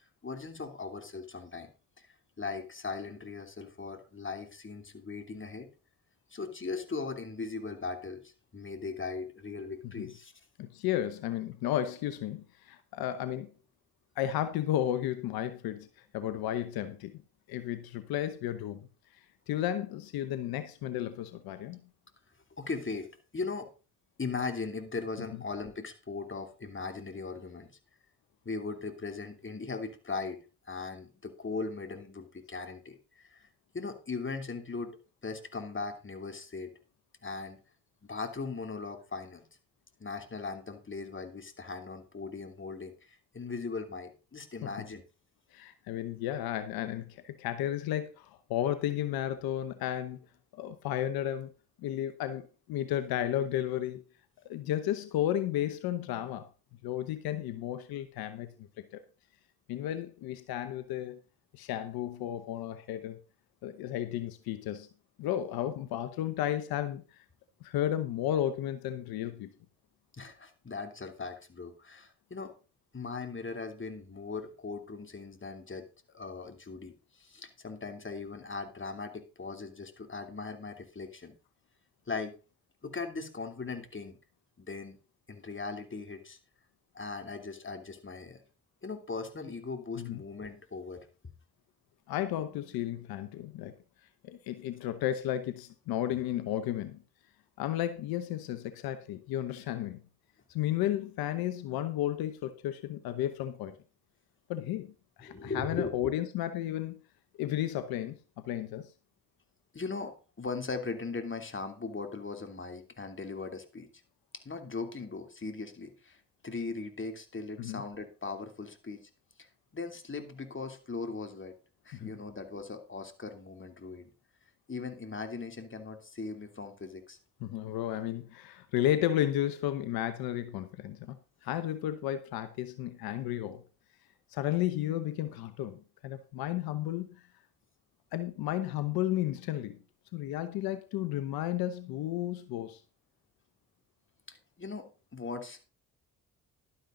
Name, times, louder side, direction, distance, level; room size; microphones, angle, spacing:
voice 1, 0.2-1.7 2.0-2.1 2.4-5.7 6.3-10.3 22.6-23.7 24.2-27.7 28.4-30.4 30.6-33.5 33.7-35.0 35.2-36.7 37.2-37.6 38.1-39.4 40.0-45.0 70.1-72.5 72.9-75.9 76.1-81.3 82.1-82.3 82.8-84.2 84.6-85.0 85.3-86.4 86.9-88.4 88.8-91.1 105.2-106.1 109.7-113.9 114.4-119.1 119.7-121.5 121.8-124.1 124.7-127.2 144.3-145.7, left 4 dB, 35° left, 2.9 m, -39 dB
voice 2, 10.6-13.5 14.2-15.9 16.1-17.2 17.5-18.9 19.5-21.8 44.6-44.7 45.5-50.2 50.5-51.5 51.8-54.0 54.5-56.5 56.8-58.5 58.8-59.0 59.7-61.2 61.5-63.2 63.6-64.9 65.2-67.2 67.6-69.5 90.0-90.2 92.1-93.7 94.2-97.0 97.6-100.0 100.5-103.7 104.5-104.9 105.2-107.0 107.4-108.9 117.6-117.8 121.9-122.2 127.4-131.2 131.4-133.6 134.3-137.2 138.1-139.8 140.1-142.8, left 12 dB, 85° left, 0.9 m, -33 dB
12.0 x 9.9 x 3.8 m
supercardioid pair, 55°, 35 cm